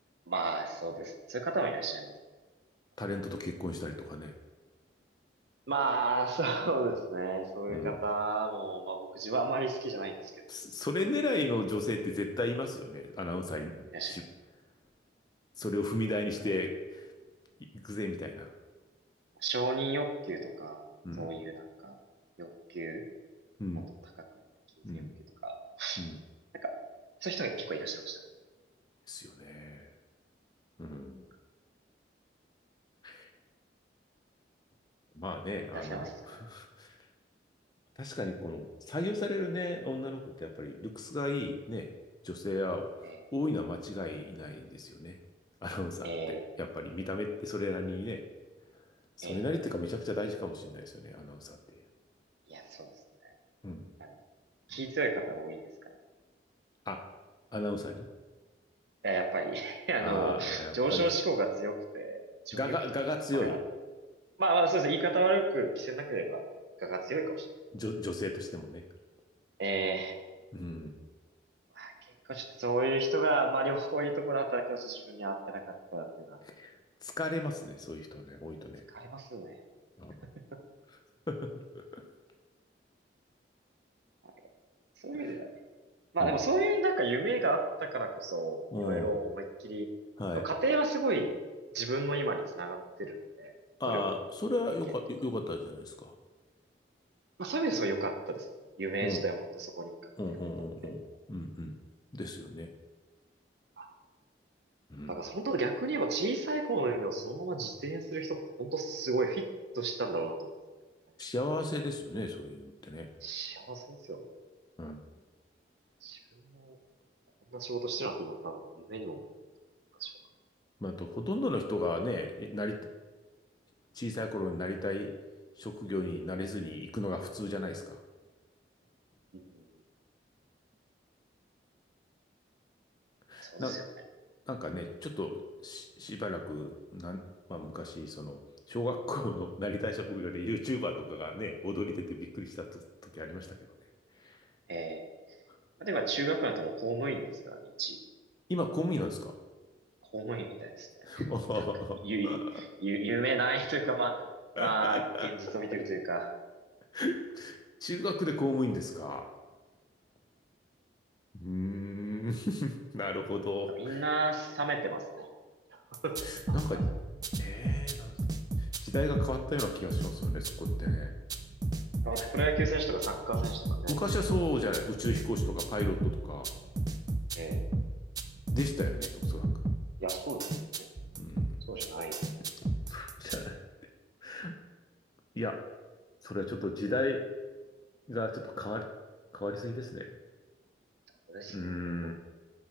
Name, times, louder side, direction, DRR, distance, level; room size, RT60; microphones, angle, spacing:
voice 1, 0.3-2.1 5.7-10.2 13.9-14.2 19.4-20.8 21.2-22.0 22.4-23.0 24.9-25.0 25.4-26.0 26.6-26.7 27.2-28.2 35.7-36.1 43.1-43.2 46.0-46.5 49.2-49.4 52.5-52.9 54.0-54.1 54.7-55.7 59.0-62.7 63.3-63.6 64.4-66.4 66.8-67.5 69.6-70.2 71.8-71.9 72.3-75.6 75.9-76.4 78.9-79.6 85.0-85.5 86.1-89.9 90.3-91.3 91.7-93.5 93.8-94.0 97.4-98.5 98.8-100.0 103.8-103.9 105.1-109.5 109.7-110.5 113.2-114.2 116.0-116.2 116.5-116.8 117.5-119.2 120.0-120.1 129.3-129.6 133.4-133.8 144.7-145.0 145.8-148.0 150.1-150.9 151.1-151.2 152.0-154.2 154.6-156.3 163.7-165.3 166.0-166.1 166.5-166.6 172.0-174.0 177.3-177.6 180.0-180.5 181.7-182.1 191.3-191.7, right 2 dB, 75° right, 5 dB, 0.8 m, -32 dB
voice 2, 3.0-4.4 7.7-8.0 10.5-14.2 15.6-17.1 17.7-18.5 21.0-21.3 23.6-23.9 24.8-25.1 26.0-26.2 29.1-29.9 30.8-31.3 33.0-33.3 35.1-37.0 38.0-41.9 42.2-45.2 45.6-48.2 49.2-51.8 53.6-53.9 54.7-54.8 56.9-57.0 57.5-58.1 60.0-61.1 62.5-63.6 67.7-68.8 70.5-71.0 76.6-76.8 77.0-78.8 80.0-80.1 80.9-81.0 81.3-82.0 85.2-85.3 86.2-86.4 88.7-89.1 90.2-90.4 93.8-96.1 99.0-99.2 100.2-101.7 102.1-102.7 104.9-105.2 111.2-113.1 114.8-115.0 120.8-122.8 123.9-125.1 125.6-128.0 133.3-133.8 134.5-137.2 137.5-138.4 138.7-143.6 144.2-144.4 148.5-149.3 151.0-152.4 154.6-155.9 156.9-159.3 161.3-164.0 166.2-166.9 167.4-168.2 168.6-171.1 172.2-172.3 173.9-176.5 178.5-179.5 181.2-181.6 182.9-183.6 184.2-184.5 185.3-185.6 186.2-187.2 188.1-188.9 189.3-190.1 191.5-192.1, left 2 dB, 25° left, 5 dB, 0.6 m, -35 dB
alger-drums, 165.9-183.4, right 2 dB, 20° right, 0.3 m, -33 dB
5.8 x 4.5 x 5.8 m, 1.3 s
head